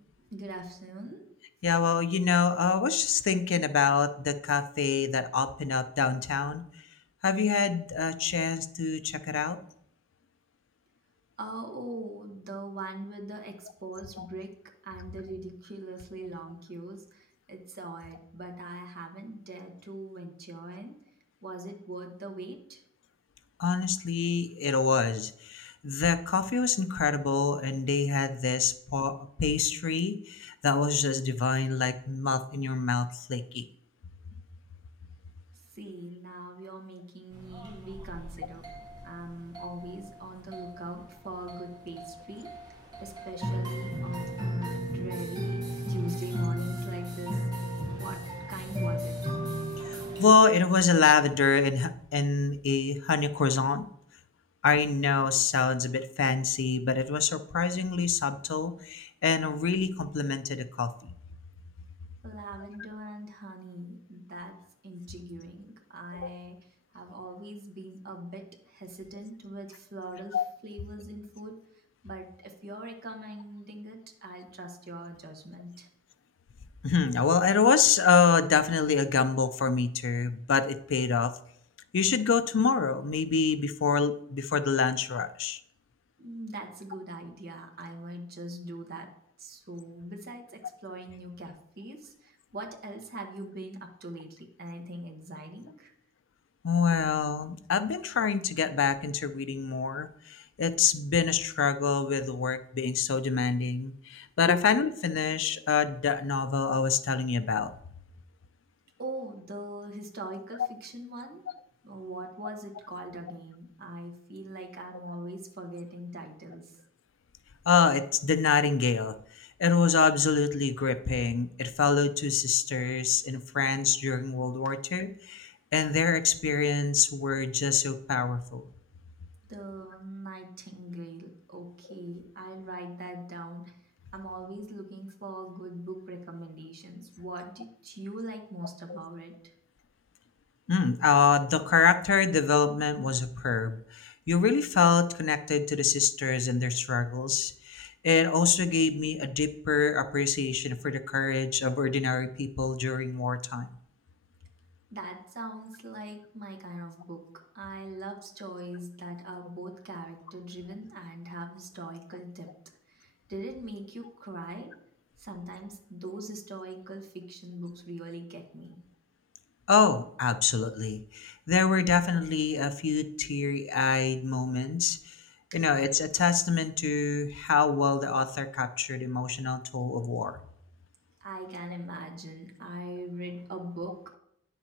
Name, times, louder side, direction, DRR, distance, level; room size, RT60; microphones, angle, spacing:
voice 1, 0.3-1.2 11.4-20.9 21.4-22.8 35.7-38.6 39.0-47.5 48.0-49.3 62.2-66.7 66.9-71.6 72.0-75.9 86.2-89.1 89.4-95.9 104.6-104.7 109.0-111.4 111.8-116.8 129.5-133.8 134.1-139.4 154.9-157.2 157.5-162.5 162.9-164.7 165.2-168.8 181.2-184.2, right 1 dB, 55° right, 2 dB, 1.3 m, -42 dB
voice 2, 1.6-6.6 7.2-9.6 14.2-14.3 23.6-33.6 49.9-53.9 54.6-60.9 70.3-70.4 76.8-81.3 81.9-85.6 96.6-107.7 117.7-128.6 138.9-139.0 140.7-153.7 169.7-175.2 175.5-180.4, left 6 dB, 80° left, 13 dB, 0.5 m, -26 dB
sound 1, 37.3-50.3, equal, 20° right, 1.2 m, -35 dB
9.8 x 6.9 x 2.9 m, 0.71 s
head